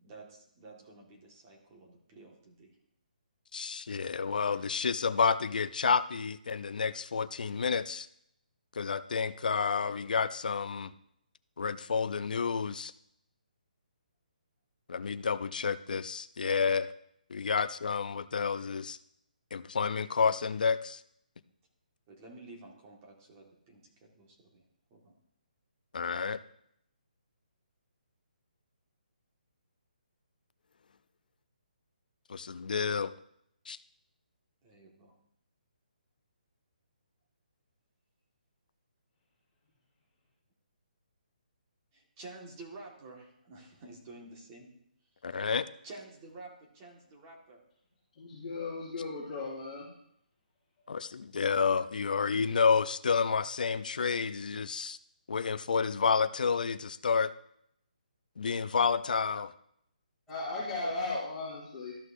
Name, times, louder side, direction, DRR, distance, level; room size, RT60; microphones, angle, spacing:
voice 1, 0.0-2.8 17.6-17.7 22.1-24.6 24.9-25.2 34.6-35.2 41.9-44.7 45.2-45.6 45.8-47.6, right 2 dB, 20° right, 0 dB, 1.7 m, -51 dB
voice 2, 3.5-8.1 8.7-10.9 11.6-12.9 14.9-16.9 17.3-19.0 19.5-21.0 25.9-26.4 32.3-33.1 33.7-33.8 45.2-45.7 50.9-55.0 55.3-57.3 58.4-59.5, left 5 dB, 70° left, 13 dB, 0.5 m, -30 dB
voice 3, 48.2-49.9 60.3-61.9, left 3 dB, 5° left, -15 dB, 3.1 m, -36 dB
13.5 x 6.3 x 2.6 m, 0.73 s
hypercardioid pair, 170°, 5 cm